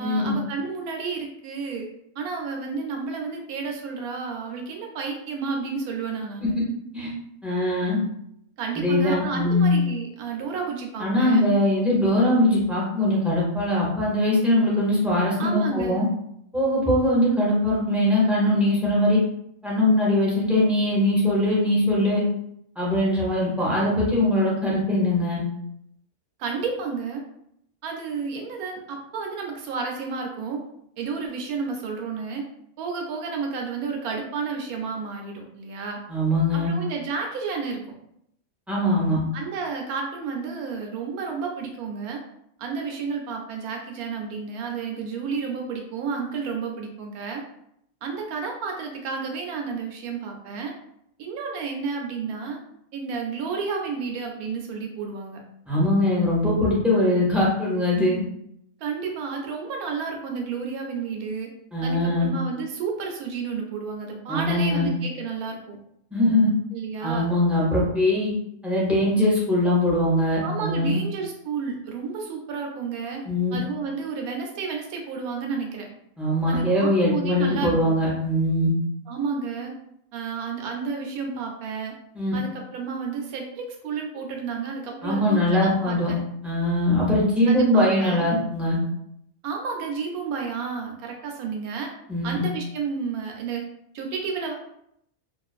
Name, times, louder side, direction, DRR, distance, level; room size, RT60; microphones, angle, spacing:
voice 1, 0.0-1.9 2.2-6.5 8.6-11.4 15.4-16.0 26.4-27.2 27.8-30.6 31.0-32.4 32.8-36.0 36.5-37.8 39.3-42.2 42.6-47.4 48.0-50.7 51.2-52.6 52.9-55.4 58.8-61.5 61.8-65.8 66.7-67.3 70.4-73.2 73.5-75.9 76.5-77.9 79.1-79.7 80.1-81.9 82.3-86.2 87.5-88.3 89.4-91.9 92.2-93.7 93.9-94.5, right 5 dB, 90° right, 1 dB, 1.1 m, -31 dB
voice 2, 7.4-8.0 8.8-9.7 11.0-16.0 16.5-19.2 19.6-22.2 22.8-25.4 36.1-36.7 38.7-39.2 55.7-58.2 61.7-62.3 64.3-64.9 66.1-66.5 67.0-68.3 68.6-71.0 73.3-73.5 76.2-78.7 82.1-82.3 85.0-86.1 86.4-88.8 92.1-92.4, left 1 dB, ahead, -6 dB, 0.4 m, -21 dB
2.4 x 2.4 x 2.3 m, 0.74 s
omnidirectional pair, 1.5 m